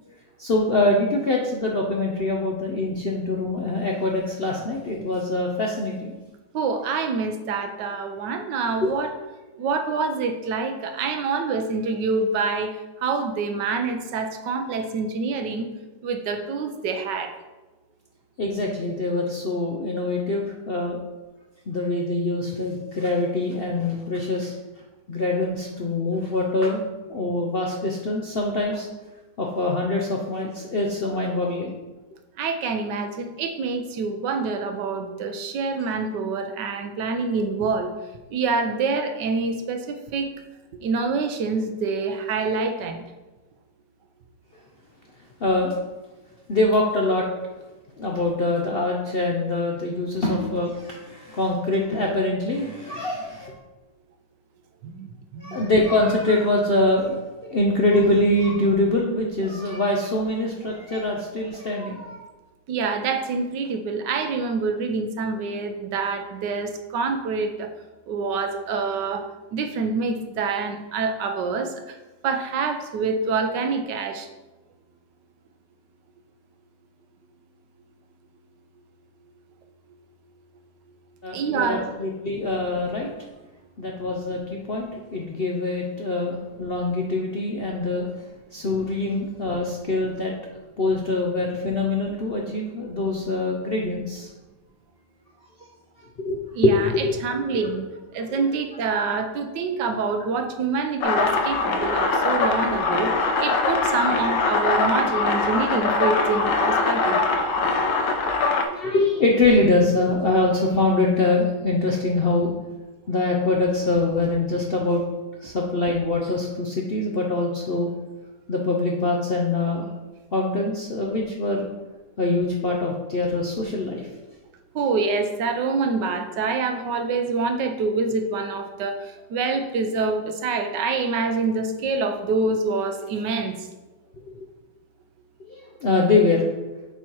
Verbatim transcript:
So, uh, did you catch the documentary about the ancient Rome uh, aqueducts last night? It was uh, fascinating. Oh, I missed that uh, one. Uh, what what was it like? I'm always intrigued by how they managed such complex engineering with the tools they had. Exactly, they were so innovative. Uh, the way they used gravity and precious gradients to move water over vast distance, sometimes of uh, hundreds of miles, is mind-boggling. I can imagine it makes you wonder about the sheer manpower and planning involved. Are there any specific innovations they highlighted? Uh, they worked a lot about uh, the arch and uh, the uses of uh, concrete. Apparently, their concentrate was uh, incredibly durable, which is why so many structures are still standing. Yeah, that's incredible. I remember reading somewhere that this concrete was a different mix than uh, ours, perhaps with volcanic ash. Uh, you're Yeah, absolutely uh, right. That was the key point. It gave it uh, longevity and the soaring uh, skill that posed uh, were phenomenal to achieve those uh, gradients. yeah, it's humbling, isn't it? Uh, to think about what humanity was capable of so long ago, it puts some of our modern engineering feats into perspective. It really does. Uh, I also found it uh, interesting how the aqueducts uh, weren't just about supplying waters to cities, but also the public baths and uh, fountains, uh, which were a huge part of their uh, social life. Oh, yes, the Roman baths. I have always wanted to visit one of the well preserved sites. I imagine the scale of those was immense. Uh, they were.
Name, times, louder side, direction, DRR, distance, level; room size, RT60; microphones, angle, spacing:
voice 1, 0.4-6.1 8.8-8.9 18.4-21.0 21.7-24.5 25.1-26.8 27.1-28.9 29.4-31.7 45.4-45.8 46.5-47.2 48.0-53.6 55.4-57.2 57.5-62.2 81.2-83.1 83.8-88.1 88.5-90.3 90.8-94.3 96.2-97.2 108.7-112.5 113.1-115.0 115.4-117.9 118.5-119.9 120.3-121.7 122.2-124.1 134.2-134.4 135.5-136.5, left 2 dB, 55° left, -1 dB, 0.7 m, -24 dB
voice 2, 6.5-9.1 9.6-12.7 13.0-15.7 16.0-17.3 32.4-37.9 38.3-40.3 40.8-43.0 54.8-55.6 62.7-67.7 68.1-69.2 69.5-71.9 72.2-74.3 81.3-81.8 96.5-96.9 97.2-97.9 98.1-107.2 124.7-133.5, right 4 dB, 75° right, 7 dB, 1.3 m, -26 dB
sound 1, 101.0-108.6, left 3 dB, 80° left, 1.4 m, -22 dB
7.2 x 4.3 x 4.6 m, 1.1 s
omnidirectional pair, 1.9 m